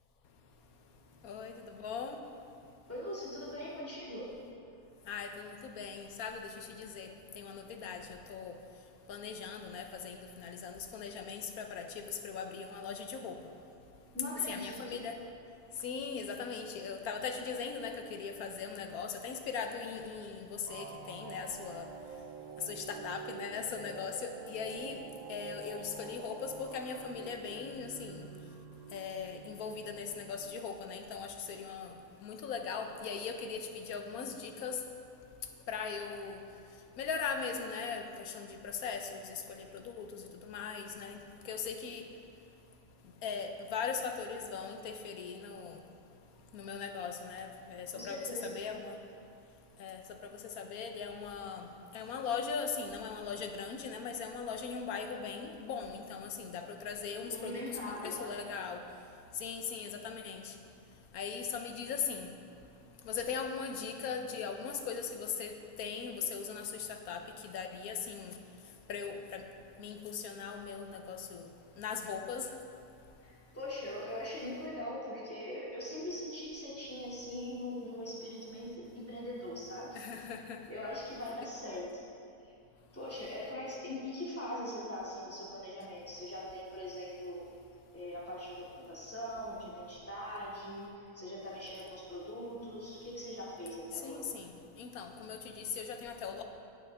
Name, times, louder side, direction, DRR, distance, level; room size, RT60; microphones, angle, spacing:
voice 1, 1.2-2.2 5.1-7.1 7.4-8.0 8.3-8.5 9.1-13.4 14.5-15.1 15.8-21.9 22.7-25.0 25.3-28.3 28.9-31.9 32.2-34.8 35.7-36.4 37.0-41.2 41.5-42.0 43.2-45.8 46.5-48.9 49.8-51.7 51.9-58.8 59.4-60.5 61.1-62.3 63.1-65.5 65.8-68.3 68.9-69.4 69.8-71.5 71.8-72.5 79.9-80.6 94.0-94.5 94.8-96.4, left 6 dB, 90° left, 5 dB, 1.3 m, -39 dB
voice 2, 2.9-4.3 14.1-15.0 47.9-48.6 57.2-58.3 73.2-79.9 80.7-82.0 82.4-82.5 82.9-87.5 87.9-94.2, left 1 dB, 10° left, -7 dB, 2.2 m, -41 dB
sound 1, 20.7-30.5, right 5 dB, 70° right, 0.4 m, -47 dB
19.0 x 6.3 x 3.4 m, 2.7 s
omnidirectional pair, 1.5 m